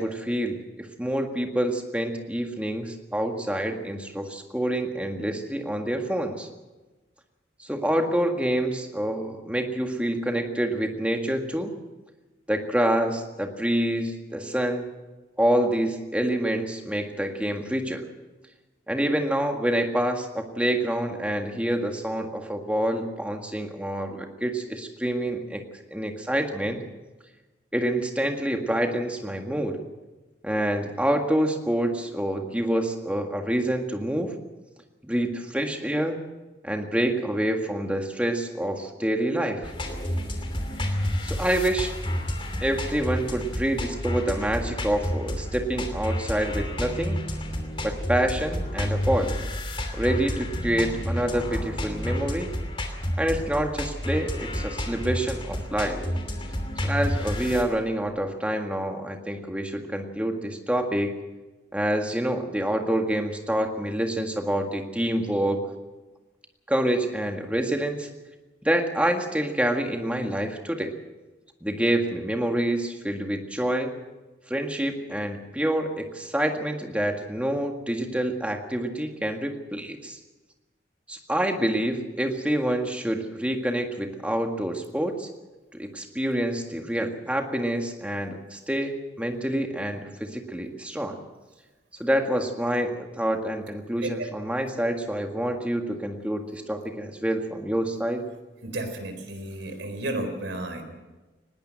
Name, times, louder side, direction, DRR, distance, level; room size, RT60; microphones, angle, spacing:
voice 1, 0.0-6.5 7.6-11.7 12.5-14.9 15.4-18.0 18.9-25.6 25.9-26.8 27.7-29.8 30.4-34.4 35.0-36.2 36.6-39.7 41.2-42.2 42.6-47.2 47.8-49.3 49.9-52.5 53.2-56.0 56.8-61.1 61.7-65.7 66.7-68.1 68.6-71.0 71.6-73.9 74.5-80.2 81.1-85.3 85.8-91.2 92.0-98.2, right 1 dB, 5° right, 4 dB, 1.8 m, -27 dB
sound 1, 39.6-57.6, equal, 30° left, 2.9 m, -30 dB
voice 2, 98.6-100.8, right 1 dB, 85° right, 6 dB, 4.0 m, -32 dB
20.0 x 17.5 x 7.7 m, 1.2 s
head